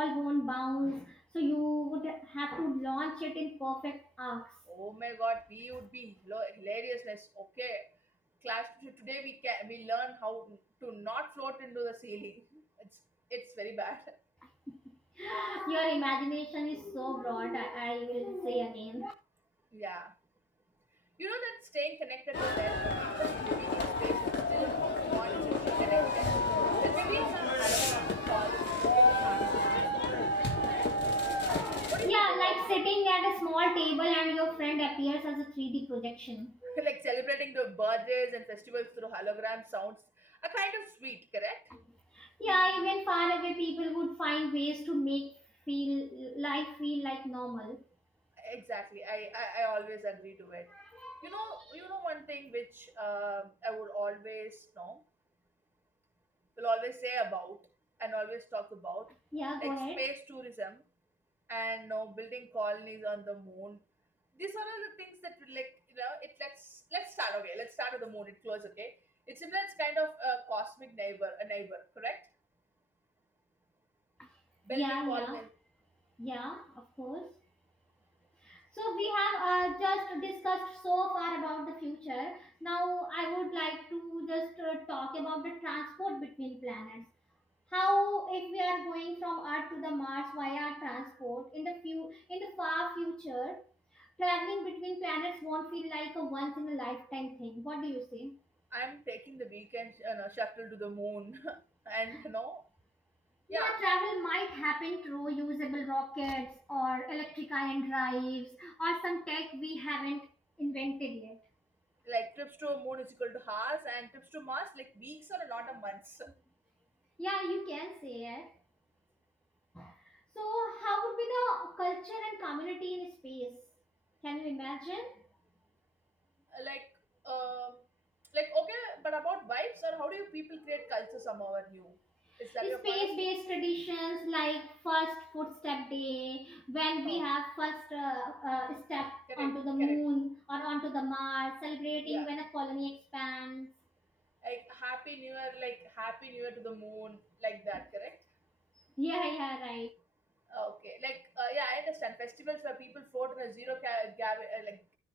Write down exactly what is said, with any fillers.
won't bounce, so you would have to launch it in perfect arcs. Oh my god, we would be hilo- hilariousness. Okay, class today we can we learn how to not float into the ceiling. It's it's very bad. Your imagination is so broad, I, I will say again. Yeah. You know that staying connected to them, even living in space, still wants to be connected. There may be some alarm calls in the past. What do you think Yeah, about like it? sitting at a small table and your friend appears as a three D projection. Like celebrating the birthdays and festivals through hologram sounds a kind of sweet, correct? Yeah, even far away people would find ways to make feel life feel like normal. Exactly. I, I, I always agree to it. You know, you know one thing which um I would always know, will always say about and always talk about, Yeah, go like ahead. space tourism and no building colonies on the moon. These are all the things that will like you know it let's let's start okay let's start with the moon. It close okay. It's similar. It's kind of a cosmic neighbor, a neighbor, correct? Building Yeah, yeah, colonies. yeah, of course. So we have uh, just discussed so far about the future. Now I would like to just uh, talk about the transport between planets. How if we are going from Earth to the Mars via transport in the few in the far future, traveling between planets won't feel like a once in a lifetime thing. What do you say? I'm taking the weekend uh, no, shuttle to the moon, and you know, Yeah, yeah, travel might happen through usable rockets or electric iron drives or some tech we haven't invented yet. like trips to a moon is equal to hours, and trips to Mars like weeks or not a months. Yeah, you can say it. So, how would be the culture and community in space? Can you imagine? Like, uh, like okay, but about vibes or how do you people create culture somehow new? Is that your point of view? Space-based traditions like first footstep day, when we Oh, have first uh, uh, step onto correct, the correct. moon or onto the Mars, celebrating Yeah. when a colony expands. Like Happy New Year, like Happy New Year to the moon, like that, correct? Yeah, yeah, right. Okay, like uh, yeah, I understand festivals where people float in a zero ca- gav- uh, like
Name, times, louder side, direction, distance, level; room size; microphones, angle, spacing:
voice 1, 0.0-4.6 14.7-14.8 15.1-19.1 31.4-36.8 42.1-47.8 50.7-51.9 59.3-60.0 74.2-74.4 74.7-75.4 76.2-77.3 78.4-87.1 87.7-93.6 93.9-98.4 102.0-102.2 103.5-110.3 110.6-111.4 117.2-118.5 119.7-123.7 124.2-125.2 130.7-131.1 132.3-143.7 149.0-149.9, equal, 5° left, 2.7 m, -35 dB
voice 2, 4.7-7.9 8.4-12.9 13.3-14.1 19.7-20.1 21.2-26.3 26.8-28.7 28.9-29.7 31.9-32.8 36.7-41.7 48.4-50.7 51.2-55.0 56.6-57.6 58.0-59.1 59.6-60.8 61.5-63.8 64.3-68.9 69.3-72.3 74.6-75.5 98.7-102.6 103.5-103.8 112.0-116.3 126.5-126.9 127.2-127.9 128.3-132.0 132.4-133.1 137.0-137.2 139.3-140.0 142.0-142.3 144.4-148.2 150.5-155.0, right 2 dB, 10° right, 6.4 m, -38 dB
sound 1, 22.3-32.1, left 2 dB, 60° left, 5.0 m, -30 dB
15.0 x 10.0 x 2.2 m
cardioid pair, 70°, 21 cm